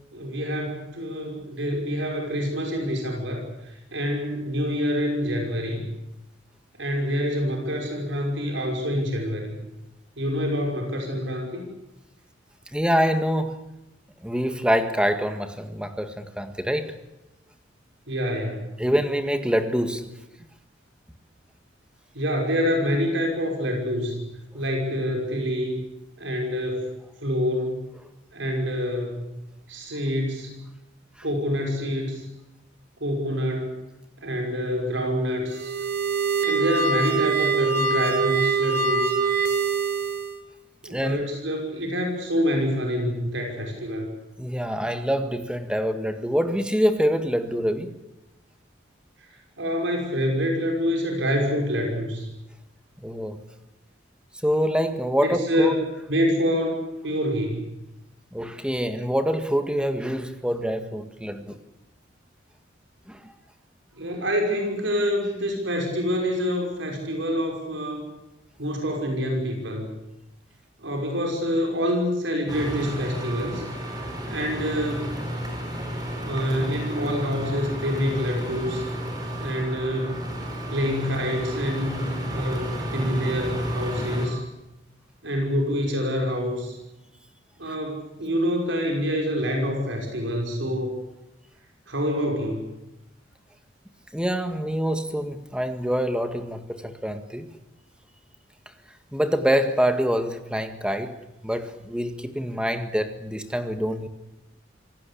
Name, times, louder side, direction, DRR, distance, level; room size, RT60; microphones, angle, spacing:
voice 1, 0.1-5.9 6.8-9.6 10.2-11.6 18.1-18.8 22.1-24.2 24.5-25.8 26.2-26.9 27.2-27.8 28.3-29.4 29.7-30.7 31.2-32.3 33.0-33.8 34.2-35.7 36.4-39.1 40.8-44.1 49.6-52.3 55.2-55.8 56.1-56.8 57.0-57.8 64.0-68.1 68.6-69.9 70.8-73.6 74.3-75.1 76.2-78.8 79.4-80.2 80.7-84.4 85.2-86.8 87.6-91.0 91.9-92.7, equal, 70° right, 1 dB, 5.8 m, -26 dB
voice 2, 12.7-13.6 14.2-17.0 18.8-20.1 40.9-41.3 44.4-47.9 53.0-53.4 54.4-55.7 58.3-61.6 63.1-63.3 94.1-97.5 99.1-101.1 101.4-104.1, equal, 5° right, 8 dB, 1.8 m, -25 dB
sound 1, 35.5-40.4, right 4 dB, 50° right, 3.7 m, -24 dB
sound 2, 72.5-84.3, equal, 20° right, 5.6 m, -32 dB
26.5 x 18.5 x 8.5 m, 0.94 s
head